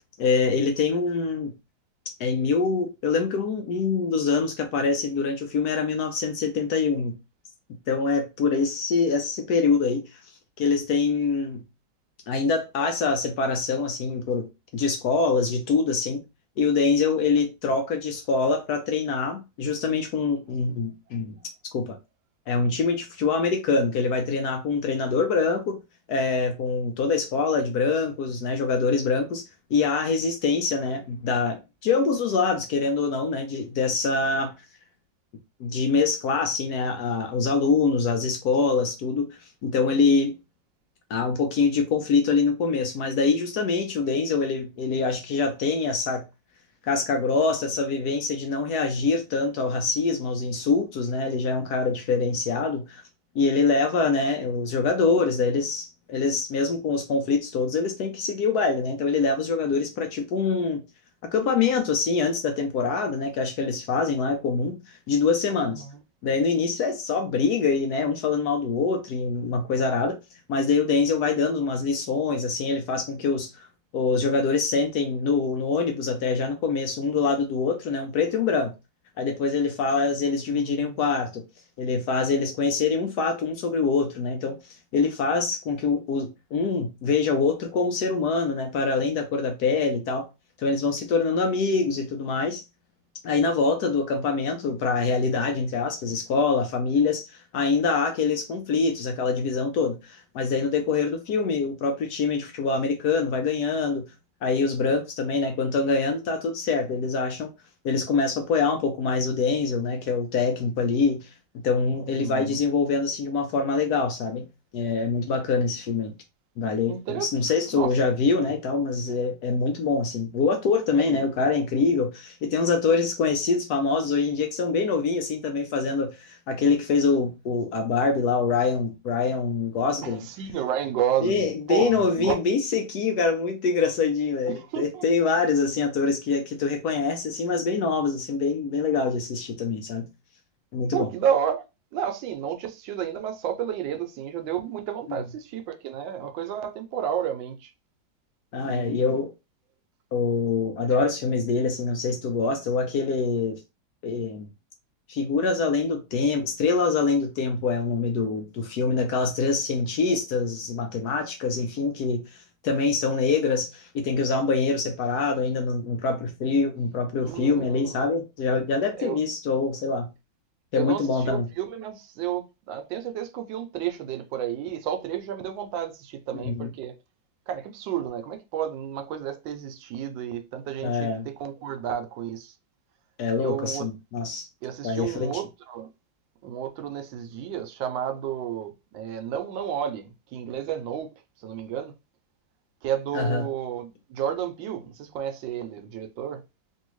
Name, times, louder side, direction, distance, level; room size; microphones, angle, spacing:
voice 1, 0.2-1.5 2.1-7.2 7.9-10.0 10.6-11.6 12.3-14.5 14.7-16.2 16.6-21.3 21.7-22.0 22.5-25.8 26.1-29.4 29.7-34.5 35.6-40.3 41.1-46.2 46.9-53.0 53.3-60.8 61.3-64.8 65.1-65.8 66.2-70.2 70.5-73.5 73.9-78.7 79.2-81.4 81.8-84.6 84.9-90.3 90.6-92.6 93.2-104.0 104.4-107.5 107.8-111.3 111.6-114.5 114.7-116.1 116.6-130.2 131.2-140.1 140.7-141.1 148.5-149.3 150.1-153.6 154.0-154.5 155.1-162.2 162.6-170.1 170.7-171.4 176.3-176.7 180.8-181.3 183.2-184.5 184.8-185.3 193.1-193.5, left 4 dB, 70° left, 1.0 m, -24 dB
voice 2, 65.6-66.0 80.5-81.1 112.0-112.6 116.9-117.3 117.7-117.9 121.0-121.3 130.0-132.4 134.5-135.0 140.9-141.7 141.9-147.7 148.6-149.2 150.9-151.0 167.2-168.0 169.0-169.2 170.7-177.0 177.5-182.5 183.4-183.9 184.6-185.9 186.4-192.0 192.8-196.4, right 9 dB, 85° right, 1.3 m, -31 dB
3.1 x 2.7 x 3.0 m
omnidirectional pair, 2.0 m